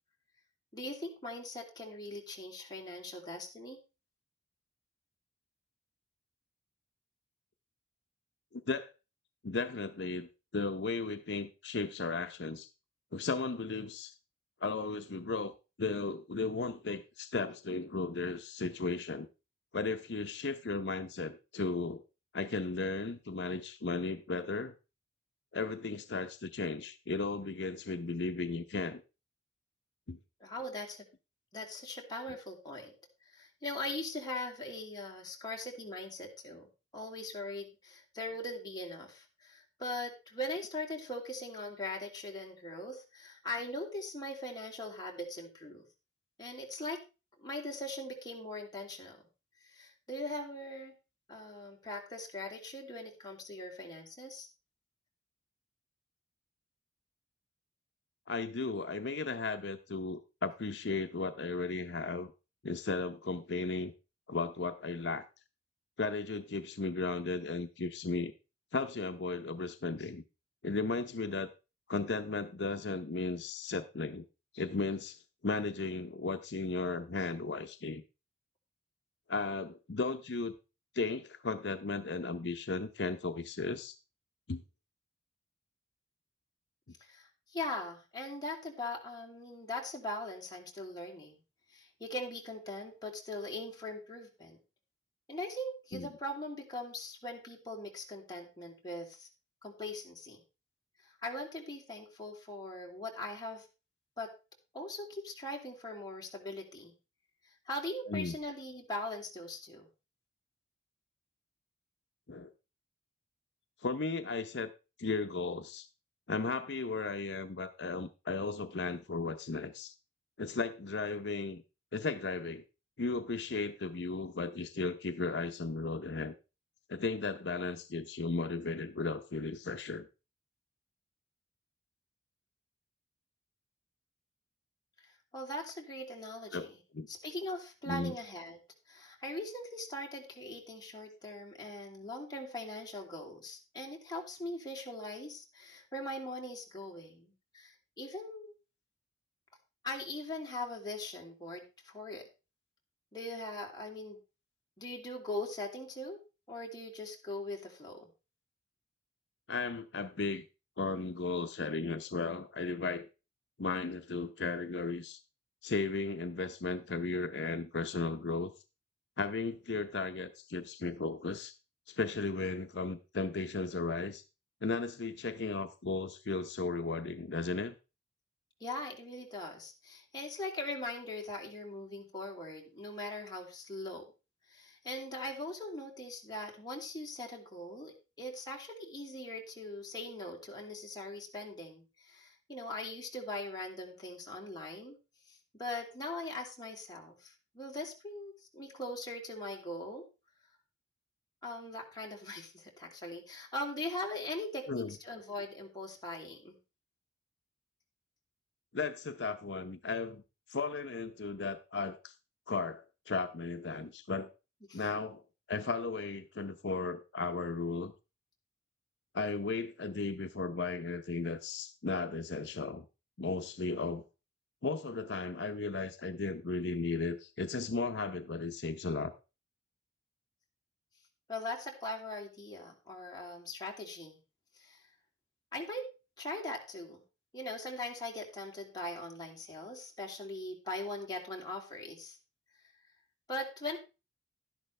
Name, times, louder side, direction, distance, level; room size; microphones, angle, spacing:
voice 1, 0.7-3.8 30.4-31.0 31.5-32.9 33.3-45.8 46.4-47.0 47.4-49.2 49.7-50.9 51.3-54.5 87.0-91.4 91.7-94.6 95.3-99.3 99.6-100.4 101.0-103.7 104.2-104.3 104.7-106.9 107.7-109.9 135.3-136.8 137.1-148.5 149.8-152.2 153.1-154.2 154.8-156.2 156.5-158.1 178.6-184.1 184.5-195.0 195.3-200.1 201.4-206.6 214.7-214.8 231.3-234.2 234.6-234.8 235.5-235.9 236.2-237.0 237.3-242.2 243.3-243.8, left 1 dB, 25° left, 2.9 m, -41 dB
voice 2, 8.5-8.9 9.4-12.7 13.1-14.1 14.6-15.5 15.8-19.3 19.7-22.0 22.3-24.7 25.5-29.0 30.1-30.2 58.3-62.3 62.6-63.9 64.3-65.2 66.0-68.3 68.7-70.2 70.6-71.5 71.9-74.3 74.5-78.0 79.3-80.6 80.9-83.9 84.5-84.6 95.9-96.1 108.1-108.3 112.3-112.5 113.8-114.7 115.0-115.9 116.3-119.9 120.4-121.6 121.9-122.6 123.0-126.3 126.9-130.1 136.5-136.7 136.9-137.1 137.9-138.1 159.5-160.4 160.8-163.1 163.6-165.2 165.6-168.5 169.2-171.5 171.9-174.2 174.6-177.7 204.7-204.9 208.7-210.2 210.5-212.1 212.5-214.3 214.7-215.2 215.5-217.9 219.1-222.9 223.2-224.0 224.6-229.2, left 3 dB, 80° left, 0.7 m, -35 dB
12.0 x 10.5 x 3.3 m
head